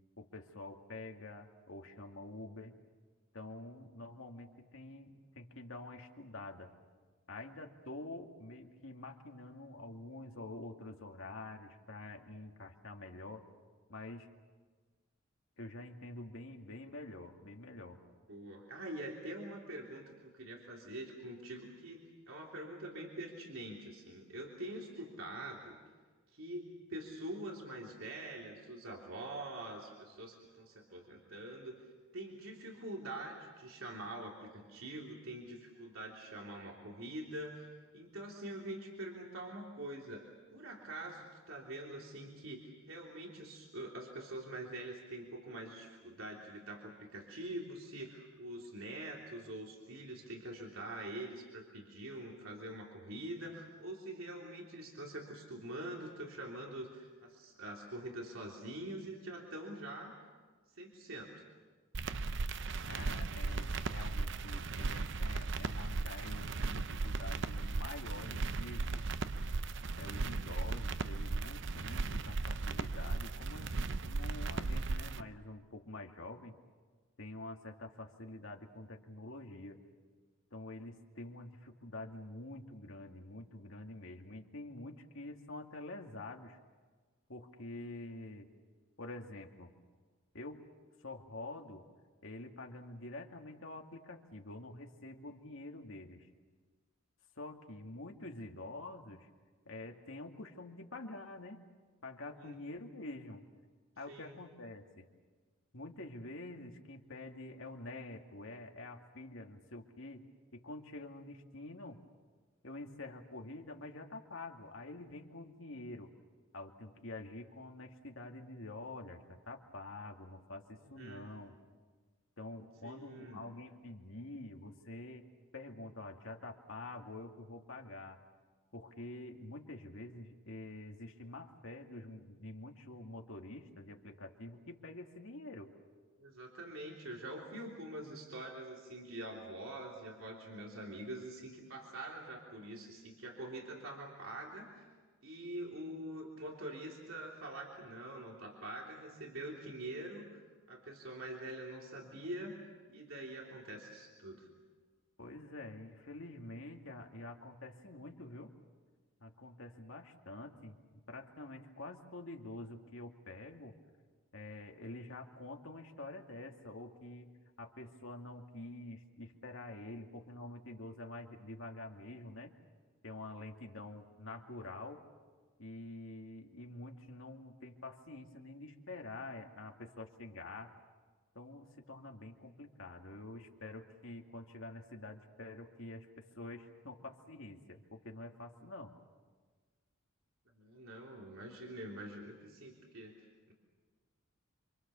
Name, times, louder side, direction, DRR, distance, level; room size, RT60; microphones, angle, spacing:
voice 1, 0.2-2.7 3.3-6.7 7.3-13.5 13.9-14.3 15.6-18.0 62.9-69.3 70.0-76.6 77.2-79.8 80.5-86.6 87.3-88.5 89.0-89.7 90.3-90.7 91.0-91.9 92.2-96.3 97.4-99.3 99.7-101.6 102.0-103.5 104.0-105.1 105.7-112.0 112.6-116.2 116.5-121.5 122.4-125.2 125.5-128.2 128.7-135.7 155.2-158.5 159.2-163.8 164.3-167.3 167.6-172.5 173.0-175.0 175.6-180.7 181.3-188.9, left 2 dB, 75° left, 2 dB, 2.4 m, -47 dB
voice 2, 18.3-25.8 26.3-31.8 32.1-37.7 37.9-40.3 40.5-60.1 60.8-61.3 102.4-102.6 104.1-104.4 120.9-121.3 122.8-123.4 136.2-144.9 145.2-150.4 150.7-152.5 152.9-154.5 190.5-193.1 193.5-193.6, right 1 dB, 90° right, -1 dB, 3.3 m, -45 dB
sound 1, 61.9-75.2, right 3 dB, 60° right, 0.7 m, -36 dB
27.5 x 26.5 x 7.0 m, 1.4 s
head